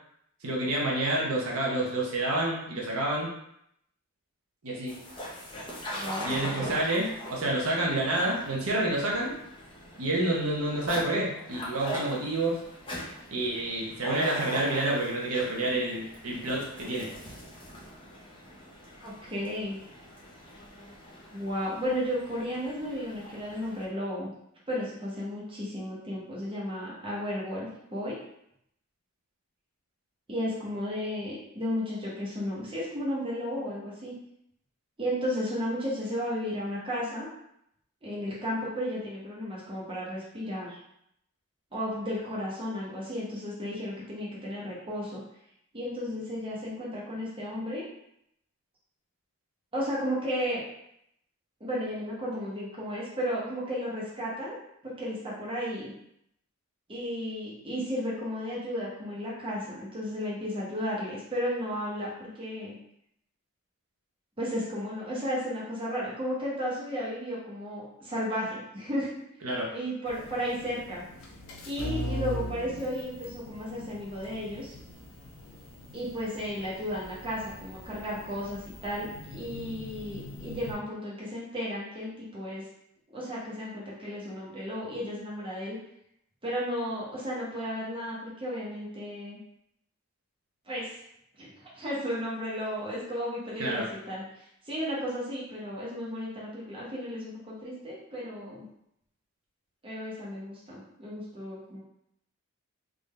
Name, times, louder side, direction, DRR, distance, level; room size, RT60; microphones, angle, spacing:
voice 1, 0.4-3.3 4.6-5.0 6.2-9.3 10.0-12.6 13.3-17.1 69.4-69.7 93.6-93.9, right 1 dB, 75° right, -3 dB, 0.8 m, -28 dB
sound 1, 4.9-23.9, equal, 20° left, 0.8 m, -42 dB
voice 2, 5.9-6.4 19.0-19.8 21.3-24.3 24.7-28.2 30.3-34.1 35.0-37.3 38.0-40.8 41.7-45.2 45.7-47.8 49.7-50.6 51.6-54.6 54.8-55.9 56.9-62.8 64.4-69.1 69.7-71.0 71.7-74.7 75.9-82.6 83.1-85.8 86.4-89.4 90.7-91.0 91.4-98.6 99.8-101.8, equal, 25° right, -6 dB, 0.9 m, -34 dB
sound 2, 70.1-80.7, left 1 dB, 70° left, 0.7 m, -41 dB
3.6 x 2.6 x 3.2 m, 0.75 s
head